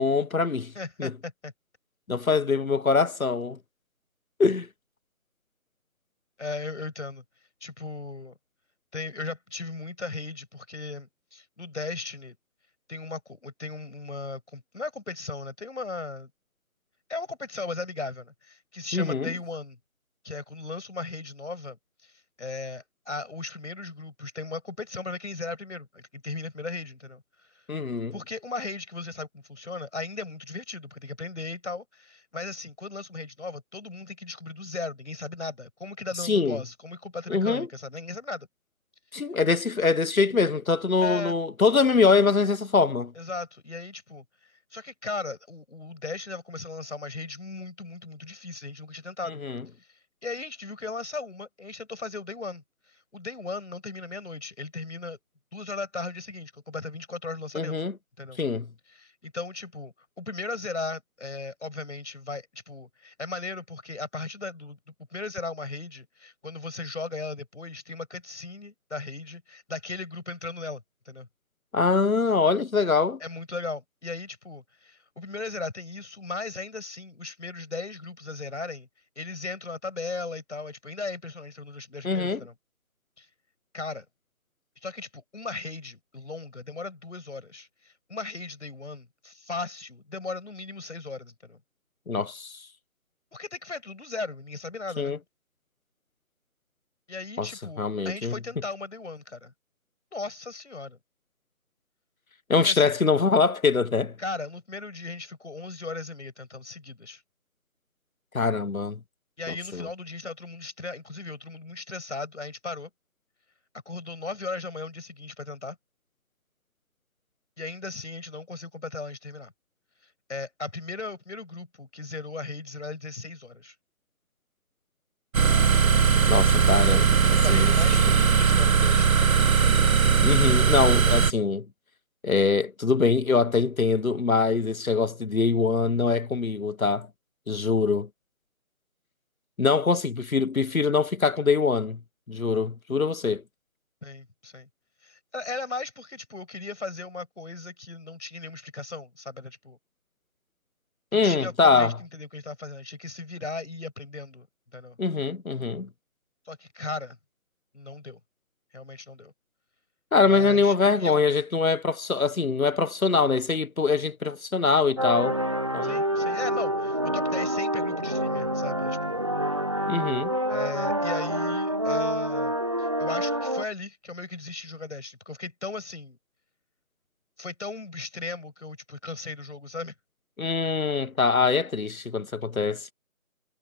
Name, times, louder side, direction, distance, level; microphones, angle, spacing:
voice 1, 0.0-0.7 1.0-1.1 2.1-3.6 4.4-4.7 18.9-19.3 27.7-28.2 36.2-36.6 37.3-37.7 39.1-43.1 49.4-49.6 57.5-57.9 58.4-58.7 71.7-73.2 82.0-82.4 92.1-92.6 95.0-95.2 97.4-97.5 97.8-98.3 102.5-104.2 108.3-109.0 109.5-109.9 126.3-127.7 130.2-131.6 132.2-137.1 137.5-138.1 139.6-142.0 142.3-143.4 151.1-151.9 155.0-155.9 160.1-165.4 165.7-166.0 169.9-170.3 180.4-182.9, left 4 dB, 85° left, 1.5 m, -23 dB
voice 2, 0.7-1.5 6.4-7.2 7.6-8.4 8.9-12.3 12.9-16.3 17.1-19.8 20.2-22.1 22.4-27.2 27.5-27.6 28.1-38.5 41.0-41.3 43.1-49.4 50.2-55.2 55.5-57.9 58.2-58.4 58.9-64.8 65.1-71.3 73.2-78.9 79.2-82.5 83.2-83.3 83.7-84.0 84.8-91.6 93.3-95.1 97.1-99.5 100.1-101.0 102.6-103.0 104.2-107.2 109.4-112.9 113.8-115.8 117.6-119.5 120.3-123.7 127.2-129.6 144.0-144.7 145.0-149.8 151.1-154.5 154.7-155.0 156.4-157.2 157.7-158.2 158.7-159.3 160.2-161.3 165.8-169.2 170.5-176.2 177.4-179.9, left 3 dB, 55° left, 6.6 m, -37 dB
sound 1, 125.3-131.3, right 6 dB, 85° right, 0.8 m, -19 dB
sound 2, 165.0-173.7, equal, 25° right, 0.9 m, -27 dB
figure-of-eight pair, 170°, 41 cm